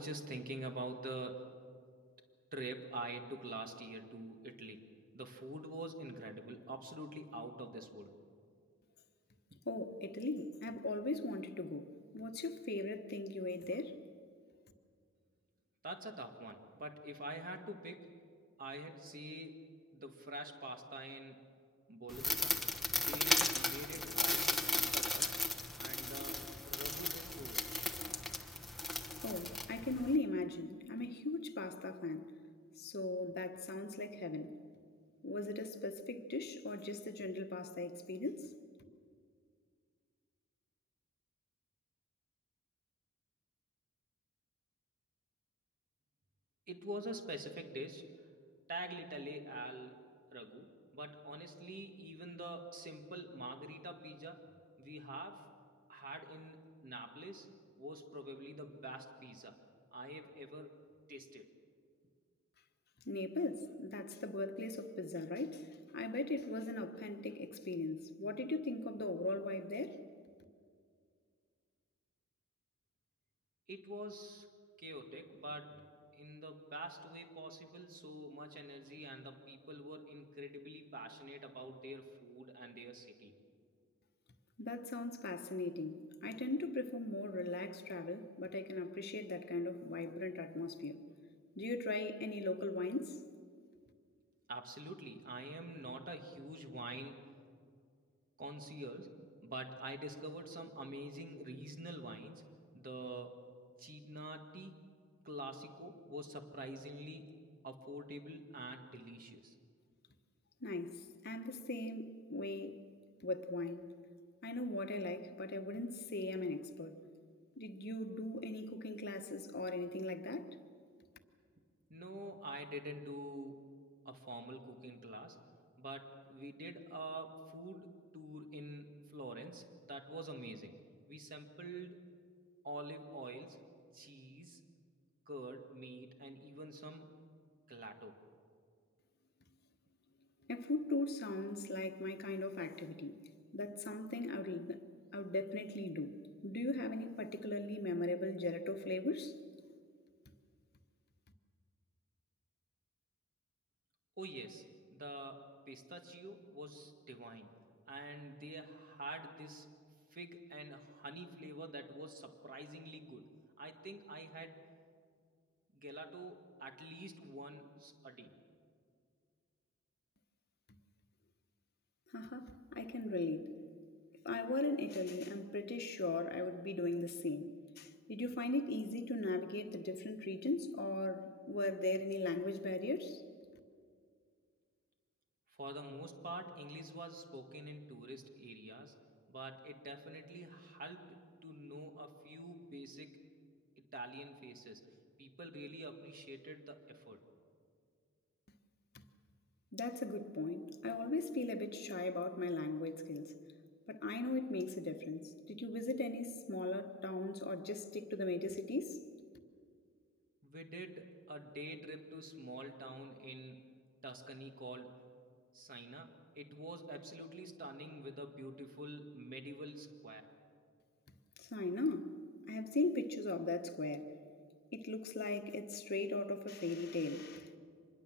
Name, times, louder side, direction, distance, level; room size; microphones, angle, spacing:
voice 1, 0.0-1.5 2.5-4.8 5.1-8.1 9.5-9.6 15.8-18.1 18.6-19.6 19.9-21.5 21.9-22.6 22.9-25.4 25.8-27.9 46.7-48.1 48.7-50.0 50.3-54.5 54.8-55.5 55.9-57.5 57.8-59.6 59.9-60.8 61.1-61.5 73.7-74.5 74.8-75.8 76.1-83.3 94.5-97.3 98.4-102.4 102.7-103.4 103.8-104.7 105.2-107.3 107.6-109.5 121.9-123.7 124.1-125.4 125.8-127.9 128.1-130.7 131.1-132.0 132.6-133.6 133.9-134.6 135.3-137.1 137.7-138.2 154.2-154.6 154.9-157.5 157.9-159.7 160.1-163.3 163.6-164.6 165.7-168.3 185.5-188.9 189.3-193.1 193.8-194.8 195.2-197.2 210.4-213.6 214.0-214.9 215.5-220.2, right 1 dB, 40° right, 1.9 m, -47 dB
voice 2, 9.6-14.0 29.2-32.2 32.8-34.6 35.2-38.5 63.0-70.0 84.6-91.0 91.6-93.2 110.6-112.8 113.2-113.9 114.4-117.0 117.6-120.5 140.5-143.2 143.5-144.8 145.1-149.4 172.1-173.6 174.2-183.2 198.9-199.0 199.7-203.3 203.9-209.0 221.4-222.1 222.4-224.2 224.7-227.6, left 2 dB, 50° left, 1.2 m, -39 dB
sound 1, 22.1-30.2, left 2 dB, ahead, 1.0 m, -36 dB
25.5 x 21.0 x 7.5 m
head